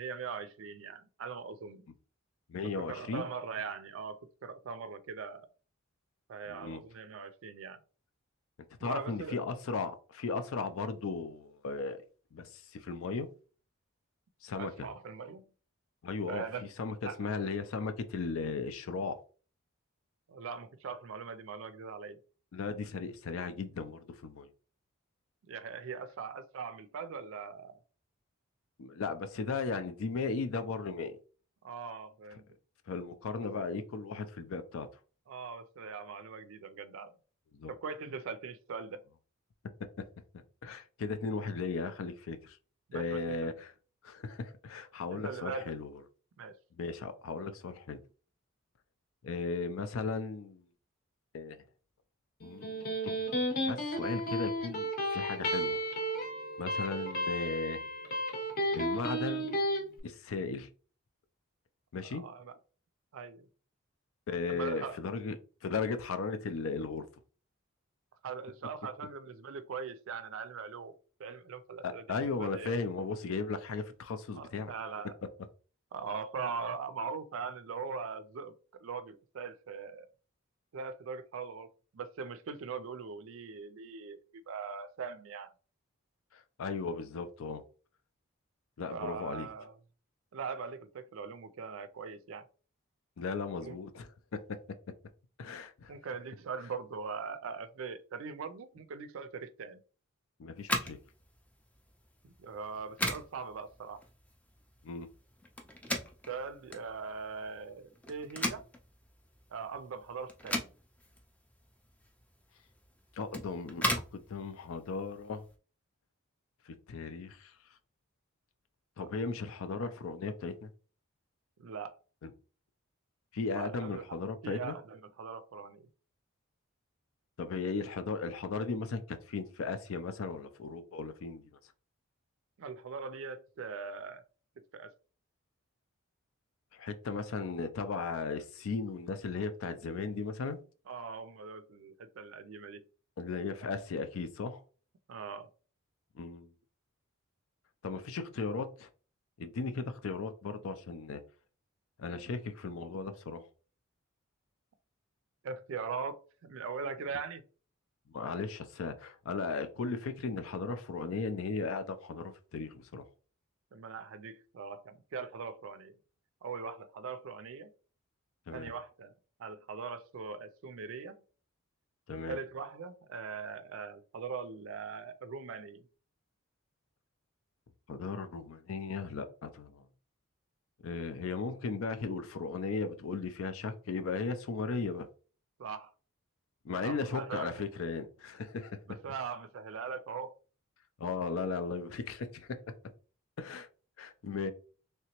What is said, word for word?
هي مية وعشرين يعني على ما اظن. كنت قرأتها مية وعشرين. مرة يعني اه كنت قرأتها مرة كده، فهي على ما مم. اظن هي مية وعشرين يعني. انت تعرف ان في فبس اسرع في اسرع برضو، آه، بس في الميه اسمع سمكه. في المية. ايوه، اه في ده سمكه اسمها اللي هي سمكه ال- الشراع. لا ما كنتش عارف المعلومة دي، معلومة جديدة عليا. لا، دي سريع سريعه جدا برضو في الميه. يعني هي اسرع اسرع من الفهد ولا؟ لا بس ده يعني دي مائي، ده بر مائي. اه فهمت. فالمقارنه بقى ايه، كل واحد في البيئه بتاعته. اه بس يعني معلومة جديدة بجد على. طب بالظبط. كويس انت ما سألتنيش السؤال ده. كده اتنين واحد ليا، خليك فاكر. بس بس انت، آه، هقول انت لك اللي سؤال بادئ. حلو برضه. ماشي. ماشي، هقول لك سؤال حلو. آه، مثلا، آه، بس سؤال كده يكون في حاجة حلوة. مثلا، آه، المعدن السائل، ماشي، اه بقى. ايوه. آه، في ما درجة في درجة حرارة ال- الغرفة. السؤال حرفيا بالنسبة لي كويس يعني، انا علم علوم، في علم علوم فالأسئلة آه، دي ايوه، ما بالنسبة انا لي. فاهم. هو بص، جايب لك حاجة في التخصص اه بتاعك. لا لا. اه فمعروف يعني اللي هو الزئبق اللي هو بيبقى سائل في، لا في درجة حرارة الغرفة، بس مشكلته ان هو بيقولوا ليه ليه بيبقى سام يعني. ايوه بالظبط، اه. لا، برافو عليك. ف لا عيب عليك، قلت لك في العلوم وكده انا كويس يعني. لا لا، ممكن مظبوط. ممكن اديك سؤال برضه، آه، آه، في تاريخ برضه، ممكن اديك سؤال تاريخ تاني. مفيش مشاكل. آه، بس سؤال صعب بقى الصراحة. مم. سؤال آه، ايه هي آه، اقدم حضارة في التاريخ؟ أقدم أقدم حضارة في التاريخ. طب هي مش الحضارة الفرعونية بتاعتنا؟ لا. في أقدم من وأقدم الحضارة في بتاعتنا؟ أقدم من الحضارة الفرعونية. طب هي إيه الحضارة الحضارة دي مثلا كانت فين؟ في آسيا مثلا، ولا في أوروبا، ولا فين دي مثلا؟ الحضارة ديت آه، كانت في آسيا. حتة مثلا تبع الصين والناس اللي هي بتاعت زمان دي مثلا؟ اه هم دول الحتة القديمة دي. اللي هي في آسيا أكيد، صح؟ اه مم. طب مفيش اختيارات؟ اديني كده اختيارات برضو، عشان أنا شاكك في الموضوع ده بصراحة. اختيارات من أولها كده يعني. معلش، بس انا كل فكري ان الحضاره الفرعونيه ان هي اقدم حضاره في التاريخ بصراحه. لما أنا هديك اختيارات يعني فيها الحضارة الفرعونية. أول واحدة الحضارة الفرعونية، ثاني تمام. واحدة الحضارة السو- السومرية، تمام. ثالث واحدة آه، آه، الحضارة ال- آه، الرومانية. الحضاره الرومانيه، لا طبعا. آه، هي ممكن بقى كده، والفرعونيه بتقول لي فيها شك، يبقى هي سومريه بقى. صح. مع ان صح اشك على أنا فكره يعني. بس أنا مسهلها لك أهو. اه، لا لا، الله يبارك لك. ماشي.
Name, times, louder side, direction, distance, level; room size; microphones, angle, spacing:
voice 1, 0.0-1.9 2.6-5.5 6.3-7.8 8.8-9.4 14.6-15.4 16.3-16.7 17.1-17.3 20.3-22.2 25.4-27.8 31.6-32.5 33.6-33.7 35.3-37.1 37.7-39.0 42.9-43.5 45.1-45.7 46.4-46.6 62.1-62.6 63.1-63.5 64.5-65.0 68.2-72.8 74.3-75.2 75.9-78.5 78.8-80.1 80.7-84.2 84.5-85.5 88.9-89.7 90.3-92.5 93.6-93.8 95.9-99.8 102.2-104.0 106.3-108.7 109.5-110.7 121.6-122.0 123.5-124.2 124.4-125.9 132.6-134.2 134.7-134.9 140.9-142.8 145.1-145.5 155.4-157.4 163.7-166.0 166.4-167.7 168.5-169.1 169.4-171.2 172.3-175.8 185.6-185.9 186.7-187.5 188.9-190.3, right 5 dB, 70° right, 0.4 m, -41 dB
voice 2, 2.5-3.3 6.5-6.8 8.8-12.0 12.3-13.3 14.4-14.9 16.0-16.4 16.8-19.2 22.5-24.5 28.8-31.2 32.9-34.9 37.5-37.7 39.8-40.0 40.3-42.6 42.9-43.7 44.0-45.9 46.8-48.0 49.2-50.6 51.3-51.6 52.4-53.2 53.7-55.8 56.6-57.8 58.7-59.5 60.0-60.7 61.9-62.2 64.3-65.4 65.6-67.1 71.8-74.7 86.3-87.6 88.8-89.5 93.2-94.6 95.4-95.9 100.4-101.0 104.8-105.1 113.1-113.8 114.1-115.4 116.7-117.5 119.0-120.7 122.2-122.3 123.3-124.8 127.4-131.5 136.7-140.6 143.2-144.6 146.1-146.5 147.8-148.9 149.4-151.2 152.0-153.4 158.1-163.0 168.5-168.7 172.1-172.4 177.9-179.8 180.8-185.1 186.6-188.8 191.0-192.6 193.4-193.7 194.0-194.5, left 4 dB, 70° left, 0.4 m, -36 dB
Electric guitar, 52.4-59.8, equal, 40° left, 0.7 m, -33 dB
sound 1, 100.6-115.5, left 1 dB, 5° left, 0.3 m, -39 dB
3.3 x 2.8 x 2.9 m
head